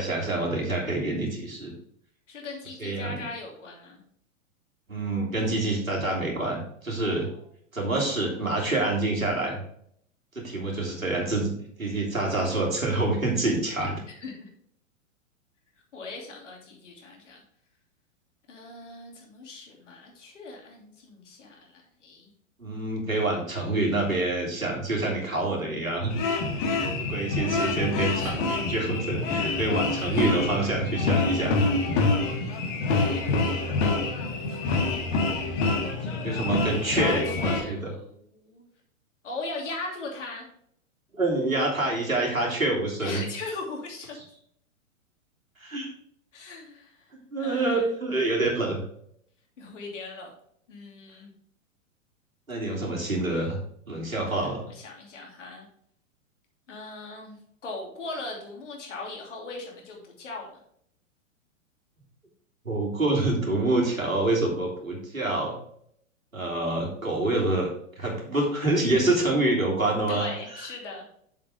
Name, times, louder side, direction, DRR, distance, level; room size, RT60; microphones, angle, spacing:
voice 1, 0.0-1.7 2.8-3.3 4.9-7.3 7.7-9.6 10.3-11.5 11.8-14.0 22.6-26.1 26.5-31.6 36.0-37.9 41.1-43.2 45.6-45.9 47.3-48.8 52.5-53.6 53.9-54.7 62.6-65.6 66.3-67.7 68.0-70.3, right 2 dB, 85° right, -1 dB, 2.9 m, -27 dB
voice 2, 2.3-4.0 7.2-7.4 13.8-13.9 14.2-14.5 15.9-17.4 18.5-22.3 28.1-28.5 30.1-30.2 32.9-34.9 36.9-38.7 39.2-40.5 43.0-44.2 46.3-47.1 47.4-48.0 49.6-50.3 50.7-51.3 54.1-55.7 56.7-60.5 70.1-71.0, left 3 dB, 65° left, 0 dB, 2.9 m, -39 dB
sound 1, 26.1-37.6, left 3 dB, 40° left, 1.6 m, -26 dB
7.5 x 7.3 x 3.5 m, 0.68 s
figure-of-eight pair, 105°, 40 cm